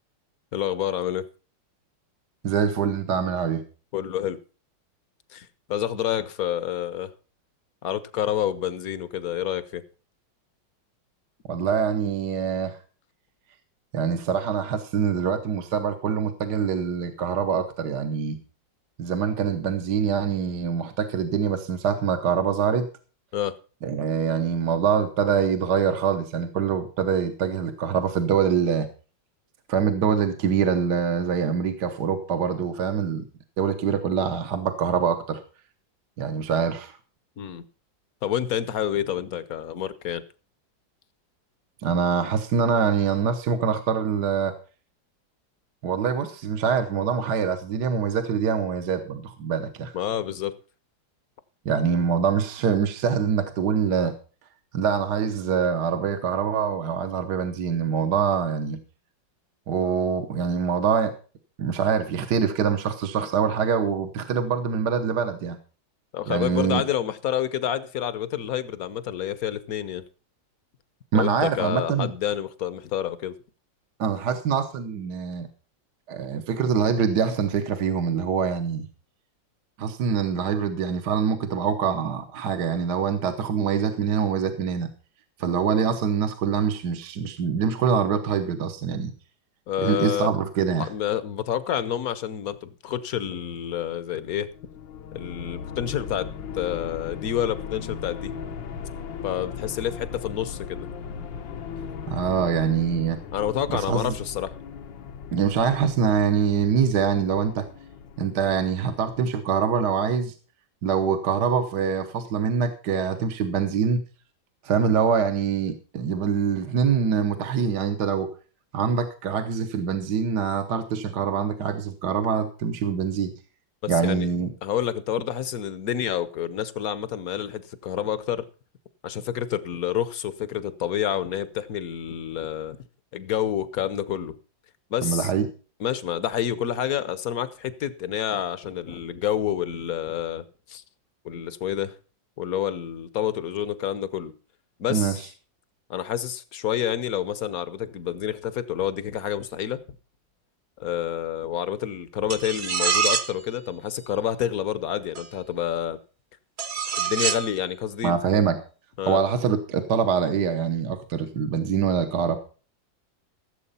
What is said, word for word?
ايه الاخبار؟ عامل ايه؟ زي الفل، انت عامل عليه. كله حلو. عايز اخد رايك في آه، عربية الكهرباء والبنزين وكده، ايه رايك فيه؟ والله يعني آه، يعني الصراحة أنا حاسس إن دلوقتي المستقبل كله متجه للكهرباء أكتر يعني. زمان كان البنزين يعني محتكر الدنيا، بس من ساعة ما الكهرباء ظهرت اه. آه، يعني الموضوع ابتدى يتغير خالص، يعني كله ابتدى يتجه للكهرباء في الدول ال- فاهم، الدول الكبيرة اللي زي أمريكا، في أوروبا برضو، فاهم، الدول الكبيرة كلها حابة الكهرباء أكتر. يعني مش عارف. امم طب وانت انت حابب ايه؟ طب انت كمارك يعني. أنا حاسس إن أنا يعني عن نفسي ممكن أختار. والله بص، مش عارف، الموضوع محير، اصل دي ليها مميزات ودي ليها مميزات برضه، خد بالك يعني. ما اه بالظبط. يعني الموضوع مش مش سهل انك تقول آه، لا انا عايز آه، عربية كهرباء او عايز عربية بنزين. الموضوع يعني ويعني الموضوع مش عارف، يختلف كده من شخص لشخص اول حاجة، وبتختلف برضه من بلد لبلد يعني. طب خلي بالك برضه، يعني عادي لو محتار قوي كده، عادي في العربيات الهايبرد عامه اللي هي فيها الاثنين يعني. ما لو انا انت عارف عامة. كحد يعني مختار محتار او كده. انا حاسس ان اصلا آه، فكرة الهايبريد دي احسن فكرة فيهم، اللي هو يعني حاسس ان الهايبرد يعني فعلا ممكن تبقى اوقع حاجه، يعني لو انت هتاخد مميزات من هنا ومميزات من هنا. فاللي هو ليه اصلا الناس كلها مش مش مش ليه مش كل العربيات هايبرد اصلا يعني؟ ايه إيه الصعب في أه كده يعني؟ ب- بتوقع ان هم عشان ما انت بتاخدش ال- زي الايه، البوتنشال بتاعت آه، دي ولا البوتنشال بتاعت دي، فبتحس ليه في حته في النص كده. اه يعني انا متوقع، بس انا ما اعرفش حاسس الصراحه. يعني مش عارف، حاسس انها يعني ميزه، يعني لو انت انت يعني هتعرف تمشي بكهرباء لو عايز. لو الكهرباء في فاصله منك هتمشي ببنزين. فاهم اللي هو يعني يبقى الاتنين متاحين، يعني انت لو عندك عجز في البنزين هتعرف تشحن كهرباء، عندك عجز في الكهرباء تمشي بالبنزين بس يعني. يعني هقول لك، انت برضه حاسس ان الدنيا او الناس كلها عامه مايله لحته الكهرباء اكتر، عشان فكره الرخص وفكره الطبيعه وان هي بتحمي ال- الجو والكلام ده كله. طب ما ده بس حقيقي. ماشي، ما ده حقيقي وكل حاجه، بس انا معاك في حته ان هي عشان الجو وال وال اسمه ايه ده، واللي هو طبقه الاوزون والكلام ده كله. بس ماشي. انا حاسس شويه يعني، لو مثلا عربيتك البنزين اختفت، واللي هو دي كده حاجه مستحيله، آه، وعربيات الكهرباء هي اللي موجوده اكتر وكده، طب ما حاسس الكهرباء هتغلى برضه عادي يعني، انت هتبقى الدنيا غاليه يعني، ما قصدي. هفهمك. هو على اه. حسب الطلب على ايه يعني، اكتر البنزين ولا الكهرباء؟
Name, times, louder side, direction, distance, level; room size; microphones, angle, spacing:
voice 1, 0.5-1.2 3.9-4.4 5.3-7.1 7.8-9.8 23.3-23.5 37.4-37.6 38.2-40.2 49.9-50.5 66.1-70.0 71.1-73.3 89.7-90.3 90.8-94.5 95.1-96.3 96.5-98.3 99.2-100.9 103.3-104.5 123.8-124.3 124.6-128.4 129.0-132.8 133.1-134.3 134.9-135.3 135.8-140.8 141.2-141.9 142.4-144.3 144.8-145.3 145.9-149.8 150.8-156.0 157.0-158.1 159.0-159.2, left 10 dB, 55° left, 1.2 m, -28 dB
voice 2, 2.4-3.6 11.5-12.8 13.9-18.4 19.0-22.9 23.8-28.9 29.7-33.2 33.6-35.4 36.2-36.9 41.8-44.5 45.8-49.9 51.6-54.1 54.7-58.8 59.7-61.1 61.6-65.6 66.3-66.8 71.1-72.1 74.0-75.5 76.1-78.9 79.8-84.9 85.4-89.1 89.8-90.9 102.1-103.2 103.7-104.1 105.3-107.7 108.2-110.3 110.8-114.0 114.6-118.3 118.7-123.3 123.9-124.5 135.0-135.5 144.9-145.1 158.0-158.6 159.0-162.4, right 6 dB, 65° right, 1.6 m, -24 dB
sound 1, 94.2-109.2, left 7 dB, 80° left, 1.7 m, -38 dB
sound 2, 152.3-153.4 155.2-155.3 156.6-157.5, right 7 dB, 40° right, 1.1 m, -25 dB
15.5 x 7.7 x 5.6 m
omnidirectional pair, 2.0 m